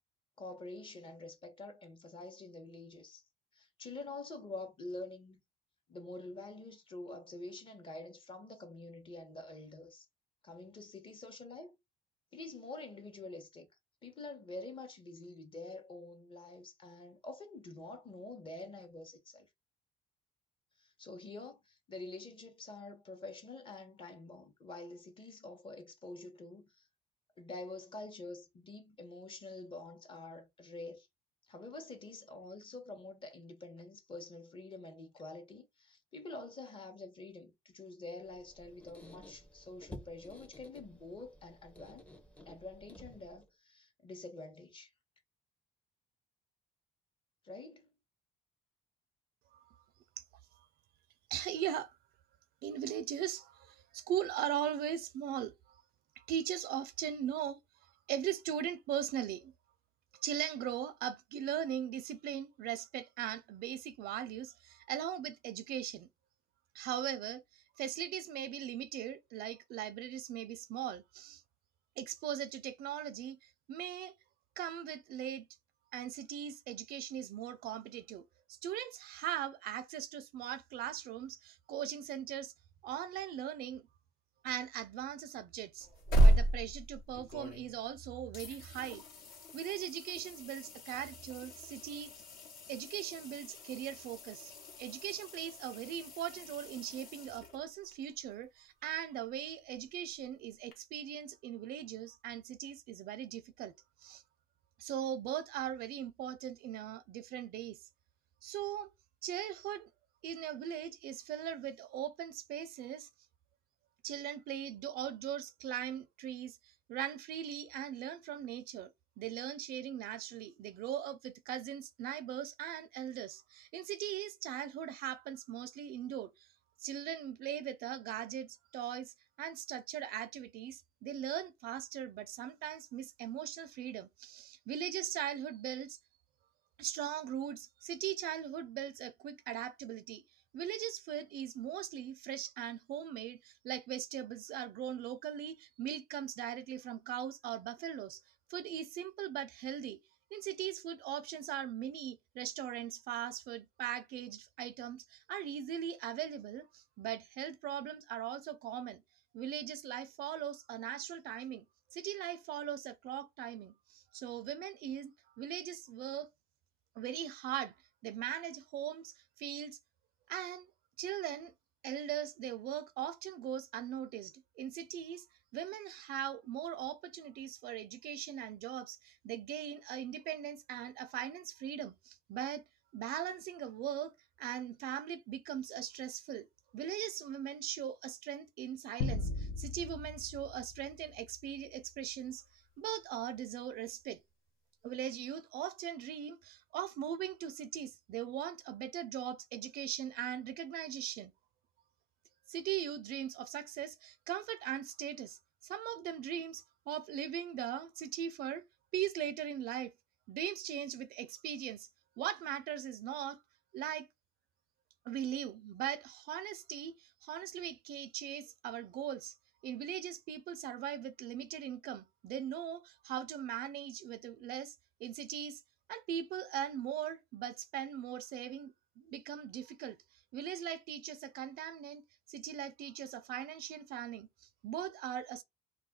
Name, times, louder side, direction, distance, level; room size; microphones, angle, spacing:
voice 1, 0.4-3.2 3.5-5.4 5.9-10.1 10.4-11.8 12.3-13.7 14.0-19.5 20.8-26.9 27.4-31.1 31.5-42.0 42.5-44.9 47.4-47.9, left 2 dB, 30° left, 0.9 m, -47 dB
Squeak, 38.3-43.5, left 1 dB, 5° left, 0.5 m, -54 dB
voice 2, 49.5-49.8 50.6-50.7 51.3-52.0 52.6-55.8 56.2-57.6 58.1-59.5 60.1-66.1 66.7-67.4 67.8-71.4 72.0-74.1 74.6-75.5 75.9-82.5 82.8-83.8 84.4-85.9 86.2-89.0 89.5-92.1 92.7-94.5 94.8-103.7 104.0-104.2 104.8-107.8 108.4-108.9 109.2-109.9 110.2-113.1 114.0-118.9 119.2-126.5 126.8-136.0 136.8-140.2 140.5-148.2 148.5-150.0 150.3-159.0 159.3-161.6 161.9-166.3 167.0-167.7 168.0-169.8 170.3-170.7 171.0-171.5 171.8-175.3 175.5-182.6 182.9-184.1 184.4-186.5 186.7-194.2 194.8-201.3 202.5-205.4 205.6-208.7 208.9-209.9 210.3-211.9 212.2-213.4 213.7-214.1 215.1-219.3 219.6-224.7 225.0-225.6 225.9-230.0 230.3-232.0 232.3-235.4, right 10 dB, 70° right, 0.4 m, -40 dB
sound 1, 85.8-88.0 88.3-97.9 100.7-100.8, right 1 dB, 65° left, 1.0 m, -34 dB
sound 2, 189.0-191.6, left 3 dB, 85° left, 0.6 m, -38 dB
2.3 x 2.2 x 3.5 m
cardioid pair, 120°, 16 cm